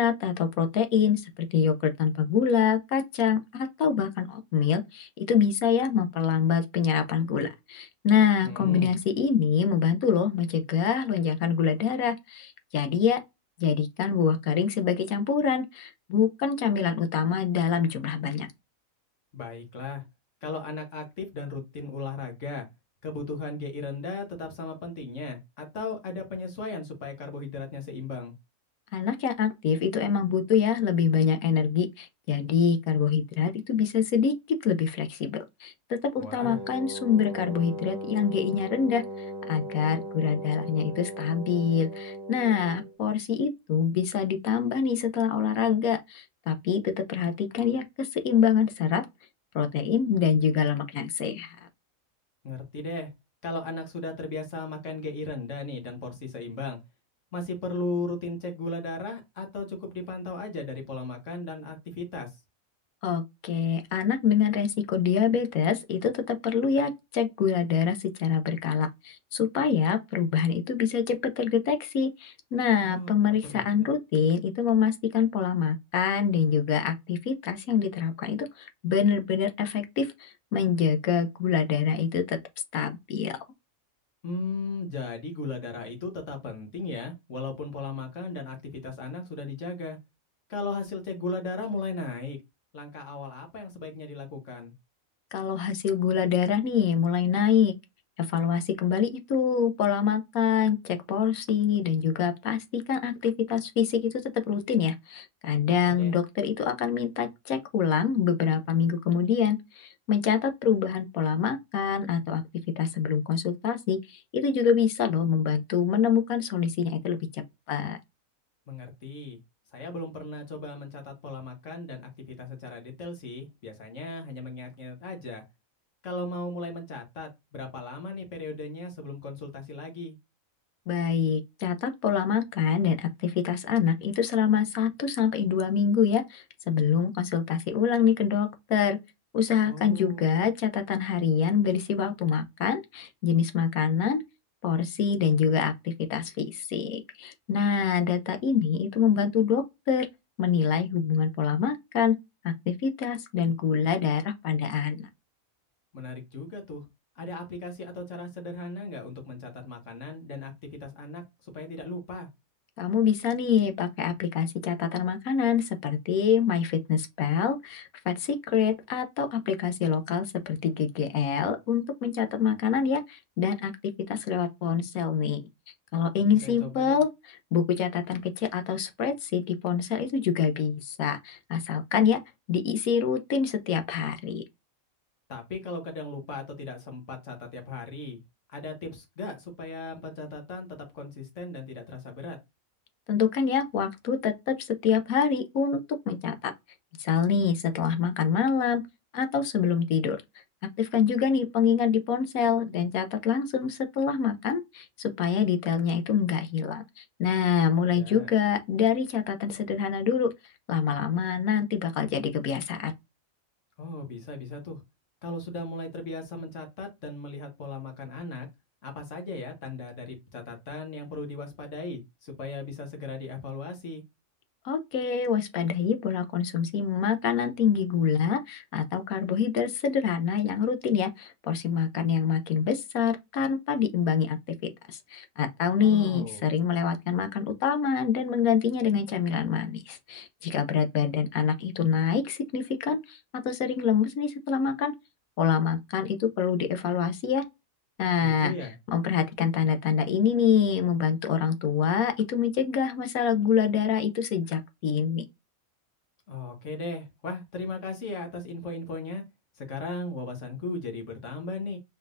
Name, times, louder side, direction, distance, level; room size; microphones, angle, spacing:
voice 1, 0.0-13.2 13.6-18.5 28.9-34.3 34.6-49.0 49.5-51.6 63.0-82.4 82.7-83.4 95.3-97.7 98.2-112.4 112.8-117.2 117.7-118.0 130.9-139.0 139.3-144.2 144.6-150.1 150.4-152.1 152.4-155.1 162.8-173.7 174.1-175.5 175.9-177.1 177.5-182.2 182.5-184.4 193.1-195.8 196.1-196.5 197.0-198.8 199.1-200.2 200.8-210.3 210.7-212.9 224.6-234.7 235.1-244.9 245.4-247.4 248.0-248.5 248.9-255.2, left 7 dB, 85° left, 1.2 m, -26 dB
voice 2, 8.4-9.0 19.3-20.0 20.4-22.7 23.0-28.3 36.2-36.6 52.4-53.1 53.4-56.8 57.3-62.3 72.8-73.1 73.5-73.7 84.2-90.0 90.5-92.4 92.7-94.7 105.9-106.1 118.7-119.4 119.7-122.0 122.3-125.4 126.0-130.2 139.7-140.4 155.9-156.9 157.2-162.3 176.1-177.0 185.3-188.2 188.5-192.4 207.9-208.3 213.8-214.8 215.2-218.5 218.8-224.0 235.8-236.4 248.2-248.8 256.3-259.2 259.6-261.8, left 3 dB, 60° left, 1.5 m, -36 dB
Wind instrument woodwind instrument, 36.4-43.0, right 1 dB, 20° right, 0.8 m, -38 dB
4.3 x 3.3 x 2.5 m
omnidirectional pair, 1.5 m